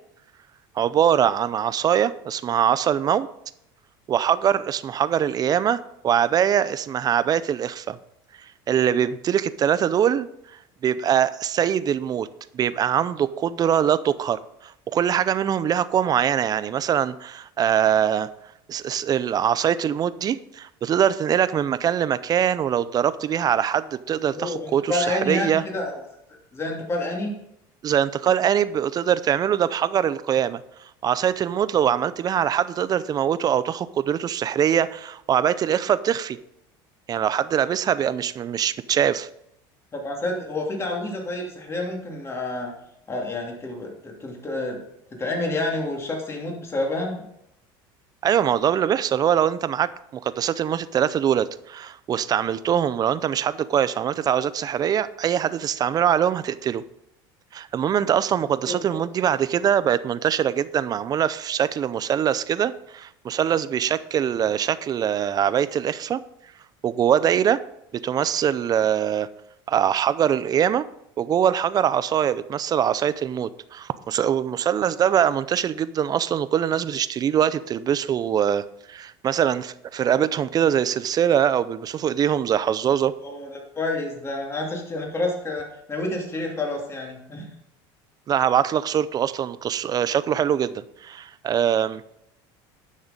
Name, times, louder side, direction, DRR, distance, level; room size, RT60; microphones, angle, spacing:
voice 1, 0.8-3.3 4.1-8.0 8.7-10.3 10.8-12.3 12.5-18.3 18.7-25.6 27.8-30.6 31.0-36.4 37.1-39.3 48.2-56.8 57.5-66.2 66.8-67.6 67.9-69.3 69.7-70.9 71.2-83.1 88.3-92.0, right 9 dB, 35° right, 16 dB, 0.5 m, -23 dB
voice 2, 24.3-26.0 26.5-27.3 39.9-42.7 43.1-44.8 45.1-47.3 58.6-59.0 83.2-87.5, left 2 dB, 25° left, 0 dB, 2.8 m, -29 dB
10.5 x 6.5 x 5.2 m, 0.79 s
supercardioid pair, 115°, 11 cm